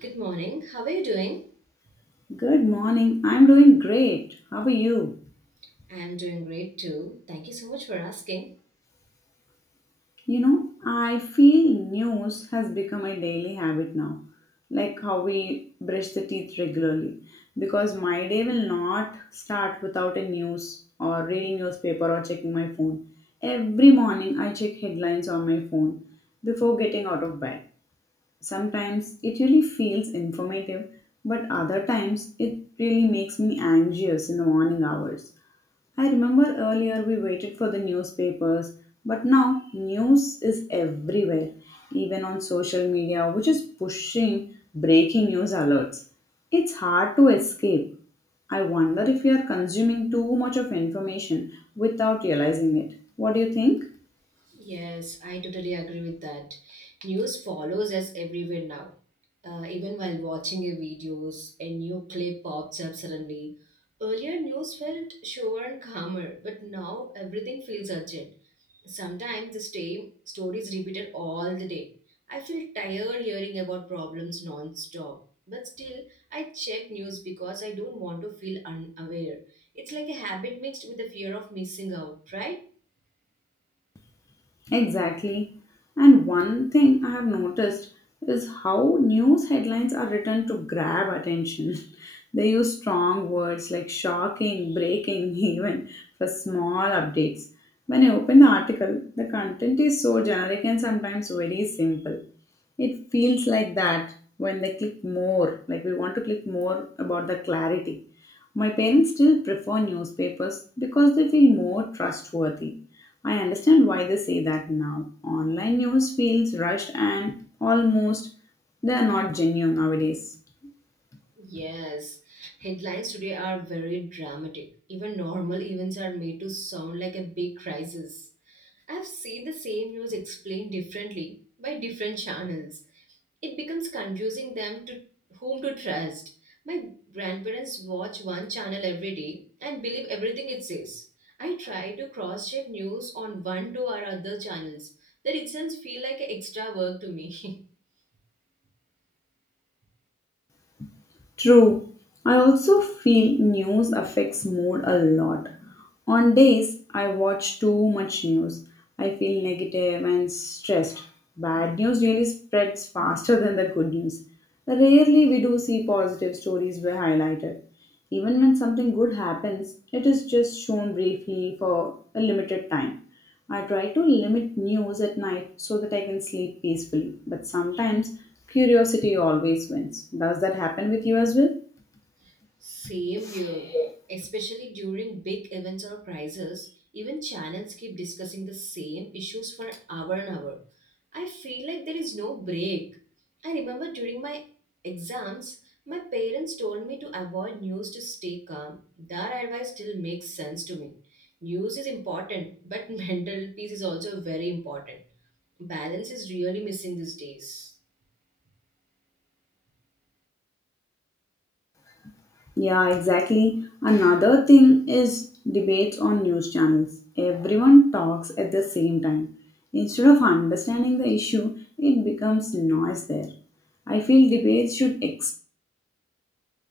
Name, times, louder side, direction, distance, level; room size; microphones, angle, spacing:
voice 1, 0.0-1.4 5.9-8.5 54.5-58.9 59.4-63.5 64.0-68.3 68.8-71.9 72.3-75.2 75.5-76.0 76.3-79.4 79.7-82.6 121.4-128.2 128.5-132.7 133.4-135.0 135.3-141.0 141.4-144.9 145.2-147.6 182.2-182.3 182.6-183.7 184.1-186.7 186.9-190.6 191.1-192.9 193.4-194.4 194.8-195.5 195.9-200.9 201.4-205.0 205.6-207.7, right 2 dB, 40° right, 0.7 m, -33 dB
voice 2, 2.3-4.2 4.5-5.1 10.3-14.2 14.7-17.1 17.6-23.0 23.4-25.9 26.4-27.6 28.4-30.9 31.2-32.5 32.8-35.2 36.0-38.7 39.0-44.4 44.7-46.0 46.5-47.9 48.5-51.5 51.8-52.9 53.2-53.8 84.7-85.4 86.0-87.9 88.2-97.3 97.9-102.2 102.8-104.1 104.4-108.0 108.6-112.7 113.2-117.3 117.6-118.3 118.8-120.2 151.4-151.8 152.2-155.5 156.1-158.6 159.0-161.0 161.4-164.2 164.7-167.6 168.1-169.7 169.9-172.9 173.5-178.1 178.5-181.6 183.7-183.8 212.6-216.9 217.2-219.3 219.7-221.5 221.8-223.3 223.9-225.3, left 1 dB, 15° left, 0.3 m, -22 dB
4.9 x 2.3 x 2.2 m
head